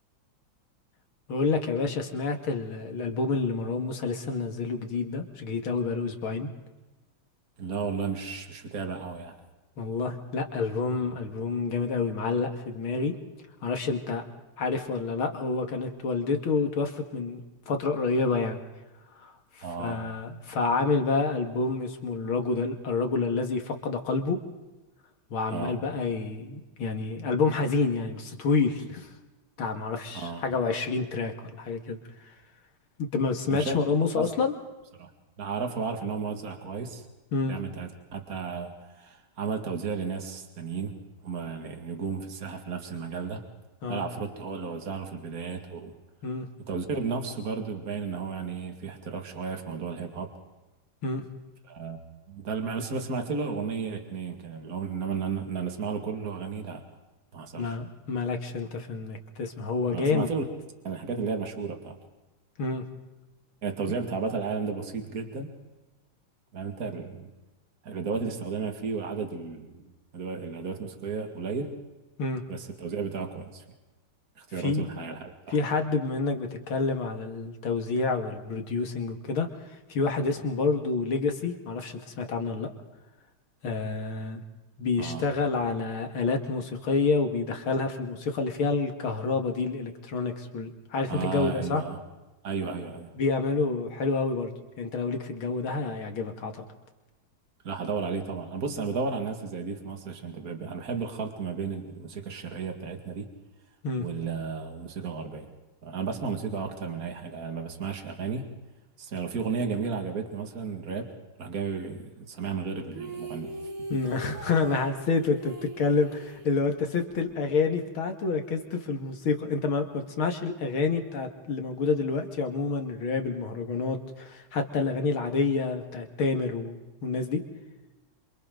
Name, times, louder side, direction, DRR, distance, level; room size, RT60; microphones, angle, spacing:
voice 1, 1.3-6.5 9.8-13.2 13.6-14.2 14.6-17.4 17.7-18.6 19.2-24.4 25.3-29.1 29.6-32.0 33.0-34.6 37.3-37.6 43.8-44.0 46.2-46.5 51.0-51.2 57.6-60.3 62.6-62.8 72.2-72.4 74.6-74.9 75.5-79.5 79.9-82.7 83.6-84.4 84.8-91.8 93.2-94.5 94.8-96.6 103.8-104.0 113.9-127.4, left 4 dB, 75° left, 5 dB, 2.9 m, -28 dB
voice 2, 7.6-9.4 11.0-11.2 19.6-20.0 25.5-25.8 30.2-30.5 33.5-33.8 34.2-34.3 35.0-35.1 35.4-37.1 37.5-40.9 41.2-43.5 43.9-45.9 46.7-50.3 51.6-56.8 57.3-57.8 59.9-60.4 60.8-62.0 63.6-65.5 66.5-67.3 67.8-71.7 72.5-73.6 74.4-75.6 85.0-85.3 91.1-92.0 92.4-93.1 97.6-103.3 104.0-105.5 105.8-108.5 109.0-113.7, right 5 dB, 45° right, 4 dB, 2.6 m, -33 dB
sound 1, 112.9-117.2, right 2 dB, 80° right, 3.1 m, -40 dB
28.5 x 26.5 x 4.0 m, 1.1 s
omnidirectional pair, 2.3 m